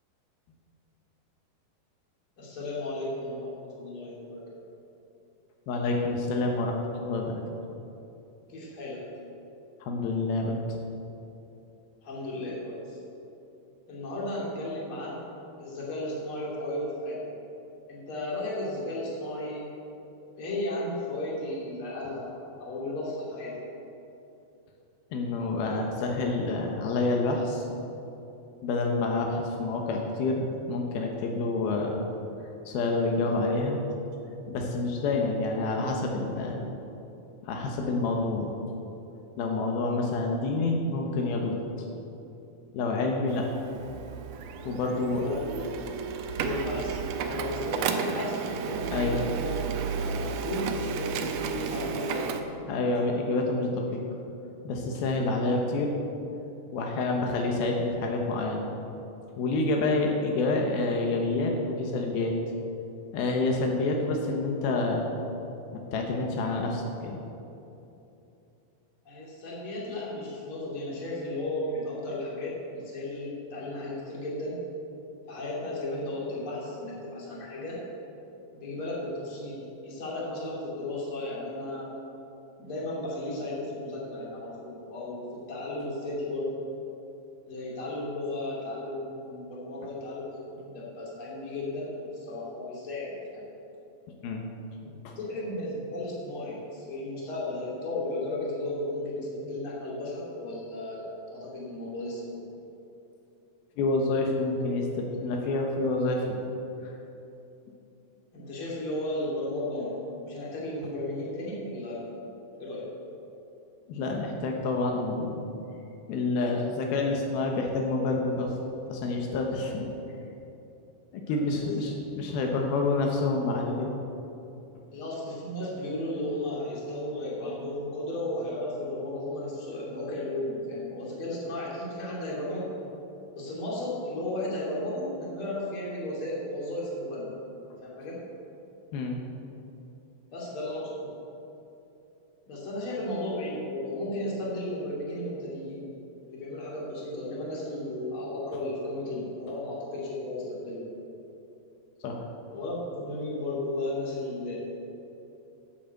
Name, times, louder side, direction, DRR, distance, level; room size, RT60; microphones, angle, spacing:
voice 1, 2.4-4.6 8.5-9.0 12.0-13.0 13.9-17.2 17.9-19.7 20.4-22.3 22.6-23.6 45.1-45.4 45.8-46.0 46.3-49.5 50.0-52.6 69.0-74.6 75.3-77.8 78.5-81.9 82.6-86.6 87.5-93.5 94.8-102.4 108.3-110.0 110.2-112.0 112.6-112.8 121.2-121.7 124.9-132.7 133.3-137.3 137.8-138.2 140.3-141.1 142.5-145.9 146.2-150.9 152.5-154.6, left 1 dB, 40° left, -5 dB, 3.2 m, -34 dB
voice 2, 5.7-7.3 9.8-10.8 25.1-27.7 28.6-32.0 32.7-33.8 34.5-36.6 37.4-38.5 39.4-41.9 42.7-43.5 44.6-45.3 48.9-49.2 52.7-54.0 54.6-55.9 56.7-58.6 59.4-62.3 63.1-65.0 65.7-67.3 94.2-94.4 95.0-95.2 103.8-106.4 106.8-106.9 113.9-115.4 116.1-118.5 118.9-119.9 121.1-123.9 138.9-139.2 152.0-152.3, left 3 dB, 85° left, 1 dB, 2.9 m, -28 dB
Printer, 43.3-52.4, right 6 dB, 75° right, 2.1 m, -33 dB
10.5 x 7.9 x 7.7 m, 2.9 s
omnidirectional pair, 4.2 m